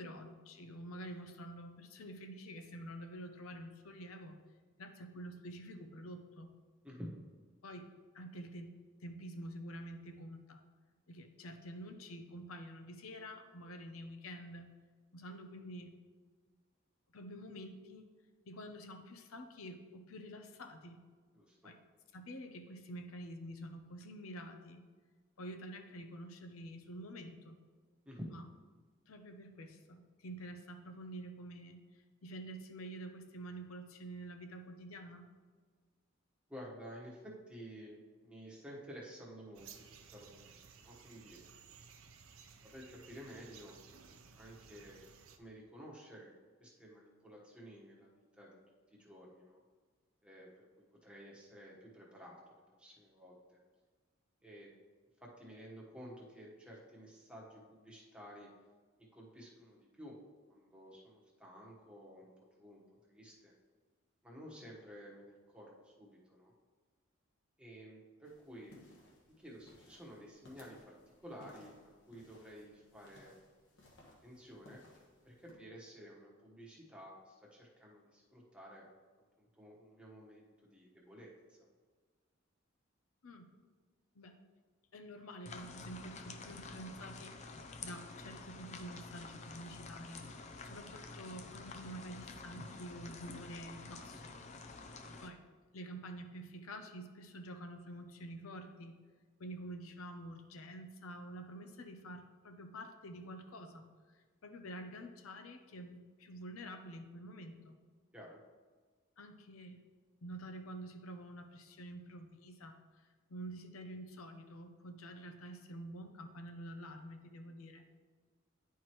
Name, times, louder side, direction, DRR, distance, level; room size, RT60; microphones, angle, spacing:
voice 1, 0.0-4.4 4.8-6.5 7.6-7.9 8.1-8.8 9.0-10.6 11.1-14.7 15.1-16.0 17.1-18.1 18.5-21.0 21.6-21.8 22.1-24.9 25.4-27.6 28.3-28.4 29.1-35.3 83.2-83.5 84.2-84.4 84.9-87.4 87.8-90.2 90.6-94.3 95.2-95.4 95.7-99.0 99.4-103.9 104.4-107.7 109.2-109.8 110.2-112.8 113.3-117.8, right 1 dB, 90° left, 6 dB, 0.6 m, -48 dB
voice 2, 21.3-21.7 28.0-28.3 36.5-41.4 42.6-43.8 44.3-45.0 45.4-46.3 46.6-48.6 48.9-49.6 50.2-50.5 51.0-53.6 54.4-54.7 55.2-58.5 59.1-60.2 60.5-63.5 64.2-66.5 67.6-68.8 69.4-71.0 71.2-73.3 74.2-74.8 75.2-78.8 79.4-81.6 108.1-108.4, equal, 5° right, -4 dB, 1.2 m, -52 dB
sound 1, 39.5-45.4, right 6 dB, 80° right, 0.6 m, -58 dB
sound 2, 68.2-75.5, left 1 dB, 60° left, 1.3 m, -62 dB
sound 3, 85.5-95.3, left 3 dB, 35° left, 0.4 m, -49 dB
10.0 x 4.6 x 3.0 m, 1.5 s
head